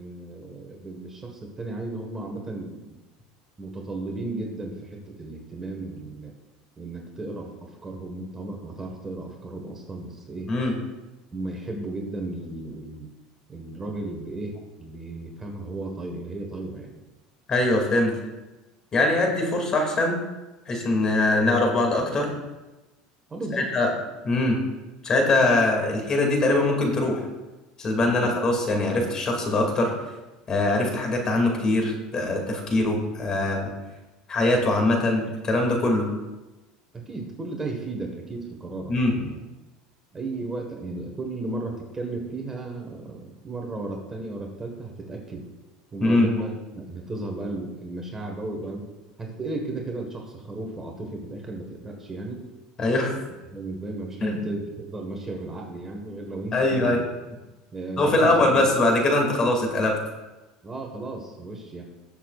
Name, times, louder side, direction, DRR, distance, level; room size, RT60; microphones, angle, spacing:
voice 1, 0.0-3.0 3.6-6.3 6.8-10.5 11.3-13.1 13.5-17.0 23.3-23.7 28.2-28.3 36.9-39.4 40.1-45.4 45.9-48.9 49.2-52.4 53.5-57.0 57.7-58.7 60.6-61.8, right 2 dB, 20° right, 1 dB, 1.5 m, -34 dB
voice 2, 17.5-18.2 18.9-20.2 20.7-22.3 23.5-23.9 24.2-24.6 25.0-27.3 27.8-29.9 30.5-33.7 34.3-36.1 38.9-39.1 46.0-46.3 52.8-53.1 54.2-54.4 56.5-57.0 58.0-60.0, left 2 dB, 30° left, 1 dB, 2.4 m, -22 dB
19.0 x 6.8 x 2.5 m, 1.1 s
supercardioid pair, 125°, 2 cm